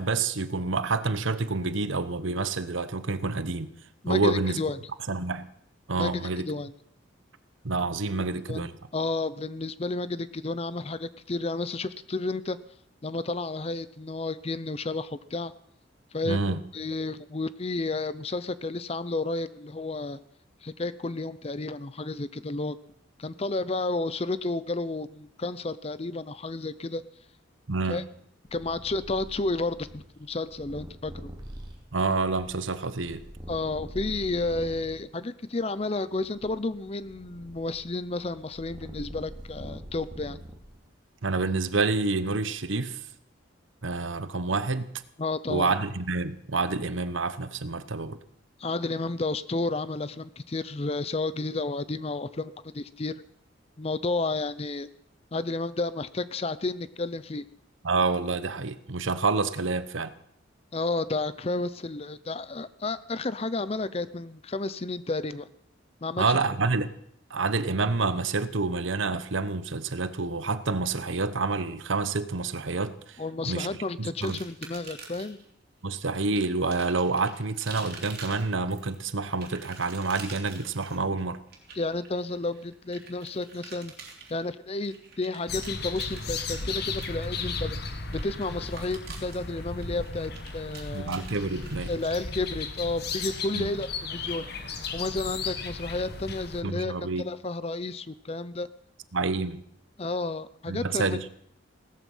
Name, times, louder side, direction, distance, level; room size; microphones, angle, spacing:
voice 1, 0.0-3.7 4.1-4.6 5.1-5.5 5.9-6.5 7.6-8.7 16.2-16.6 27.7-28.1 31.9-33.2 41.2-43.0 43.8-44.9 45.5-48.2 57.8-60.1 66.2-66.9 67.3-73.2 73.4-73.7 74.0-74.4 75.8-81.4 90.9-91.9 93.5-93.7 96.6-97.2 99.1-99.6 100.7-101.3, right 3 dB, 75° right, 1.0 m, -28 dB
voice 2, 4.0-4.8 5.9-6.7 8.1-8.7 8.9-12.6 13.0-15.5 16.1-20.2 20.6-22.8 23.2-27.0 27.9-28.0 28.5-31.3 33.5-40.4 45.2-45.7 48.6-53.2 53.8-54.9 55.3-57.4 60.7-65.5 66.0-66.4 73.2-75.4 81.8-83.9 84.3-87.8 88.1-91.2 91.9-94.4 94.9-98.7 100.0-101.1, left 2 dB, 30° left, 0.6 m, -31 dB
Purr, 28.5-35.0 35.7-40.9, equal, 20° right, 2.4 m, -44 dB
sound 1, 74.2-75.5 76.1-93.0, right 5 dB, 50° right, 3.5 m, -46 dB
sound 2, 85.5-96.6, left 4 dB, 55° left, 1.6 m, -35 dB
17.5 x 13.5 x 5.6 m
head